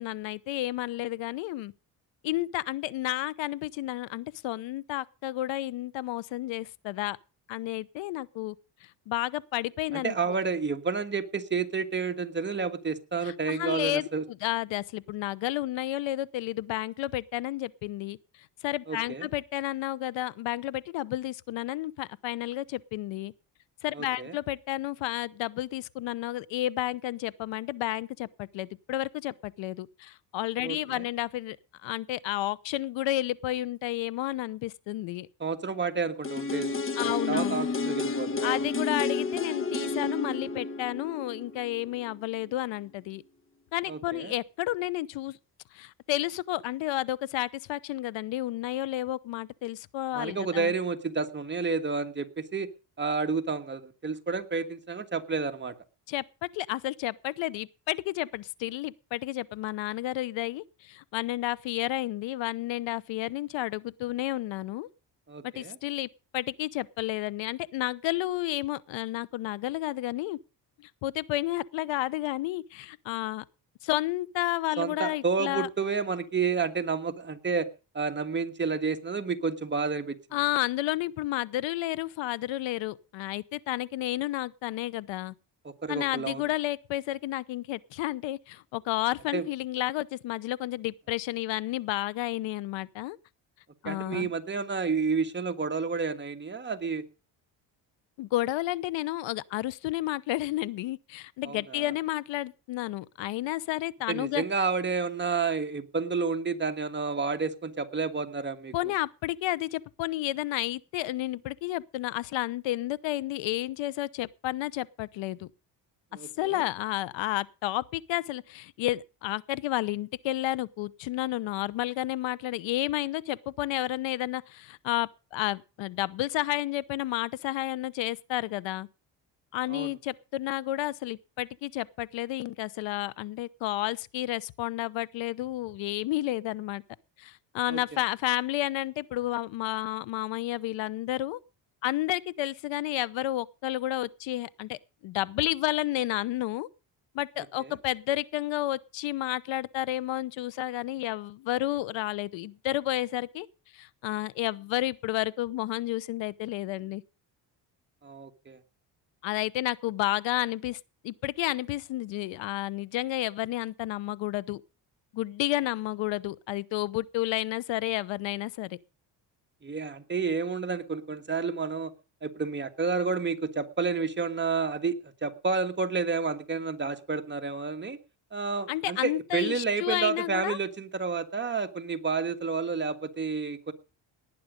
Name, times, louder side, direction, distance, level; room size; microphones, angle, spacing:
voice 1, 0.0-1.7 2.2-7.2 7.5-8.6 8.8-10.1 13.2-18.2 18.6-23.3 23.8-31.6 31.8-35.3 37.0-37.6 38.4-43.2 43.7-45.4 45.7-50.7 56.1-56.2 56.5-64.9 65.4-70.4 71.0-73.4 73.8-75.7 80.3-85.3 85.9-93.2 93.8-94.3 98.2-104.4 108.7-115.5 116.4-128.9 129.5-136.8 137.2-141.4 141.8-144.8 145.0-146.7 147.1-153.5 153.7-157.0 159.2-164.6 165.1-168.8 178.7-180.6, left 15 dB, 85° left, 0.9 m, -31 dB
voice 2, 9.9-14.2 18.9-19.3 23.9-24.4 30.6-31.0 35.4-38.6 43.9-44.3 50.1-52.7 53.0-55.7 65.3-65.8 74.8-77.7 77.9-80.2 85.8-86.4 89.3-89.5 93.9-97.0 101.4-101.9 104.1-108.7 116.1-116.6 129.7-129.9 137.7-138.0 147.6-147.8 158.0-158.6 169.6-171.9 172.2-178.0 178.3-183.7, right 5 dB, 25° right, 1.7 m, -30 dB
sound 1, 36.2-42.1 42.5-42.6, left 3 dB, 30° left, 1.4 m, -31 dB
18.5 x 9.5 x 5.2 m
cardioid pair, 100°, 44 cm